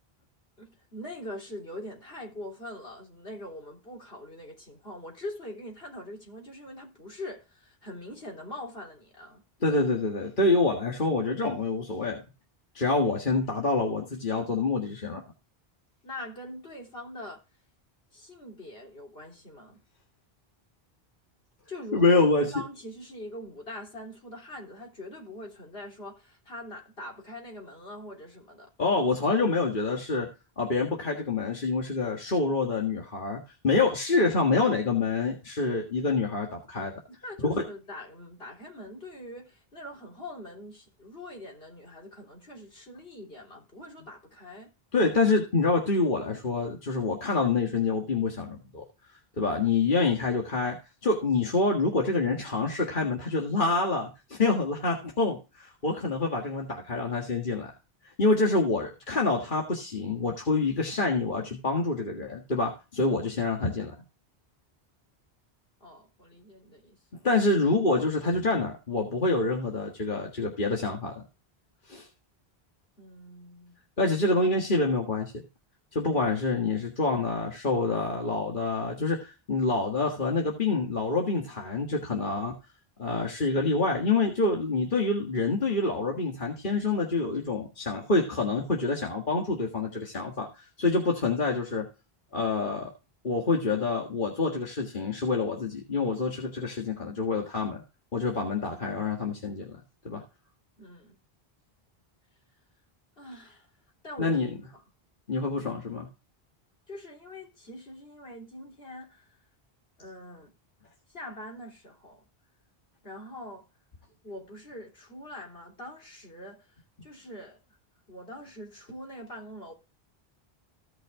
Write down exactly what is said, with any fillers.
那个是有点太过分了，那个我们不考虑那个情况。我之所以跟你探讨这个情况，就是因为它不是很明显的冒犯了你啊。对对对对对，对于我来说，我觉得这种东西无所谓，只要我先达到了我自己要做的目的是什么。那跟对方的性别有关系吗？就如果对方其实是一个五大三粗的汉子，他绝对不会存在说他哪打不开那个门啊或者什么的。哦，我从来就没有觉得是啊、呃，别人不开这个门是因为是个瘦弱的女孩，没有，世界上没有哪个门是一个女孩打不开的。那就是打打开门，对于那种很厚的门，弱一点的女孩子可能确实吃力一点嘛，不会说打不开。对，但是你知道，对于我来说，就是我看到的那一瞬间，我并不想这么多。对吧？你愿意开就开，就你说，如果这个人尝试开门，他就拉了，没有拉动，我可能会把这个门打开，让他先进来，因为这是我看到他不行，我出于一个善意，我要去帮助这个人，对吧？所以我就先让他进来。哦，我理解你的意思。但是如果就是他就站那儿，我不会有任何的这个这个别的想法的。嗯。而且这个东西跟性别没有关系。就不管是你是壮的、瘦的、老的，就是老的和那个病老弱病残，这可能呃是一个例外，因为就你对于人对于老弱病残天生的就有一种想会可能会觉得想要帮助对方的这个想法，所以就不存在就是呃我会觉得我做这个事情是为了我自己，因为我做这个这个事情可能就为了他们，我就把门打开，然后让他们先进来，对吧？嗯。唉，但我那你。你会不爽是吗？就是因为其实是因为今天，嗯，下班的时候，然后我不是出来吗？当时就是我当时出那个办公楼，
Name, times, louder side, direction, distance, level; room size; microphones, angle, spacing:
voice 1, 0.6-9.4 16.0-17.4 18.1-19.8 21.7-28.7 37.1-44.7 65.8-67.2 73.0-73.8 100.8-101.1 103.2-103.7 104.0-104.5 106.9-109.3 110.0-110.5 111.1-112.2 113.0-113.7 114.2-116.7 117.0-117.6 118.1-119.7, left 1 dB, 70° left, 3.8 m, -43 dB
voice 2, 9.6-12.2 12.8-15.2 21.9-22.5 28.8-30.3 30.6-36.9 37.4-37.6 44.9-48.8 49.4-50.8 51.0-57.7 58.2-63.9 67.2-71.2 71.9-72.1 74.0-75.4 75.9-82.5 83.0-91.9 92.3-92.9 93.2-97.8 98.1-99.8 100.0-100.2 104.2-104.5 105.3-106.1, left 3 dB, 55° left, 2.0 m, -27 dB
15.5 x 6.0 x 3.7 m
omnidirectional pair, 1.0 m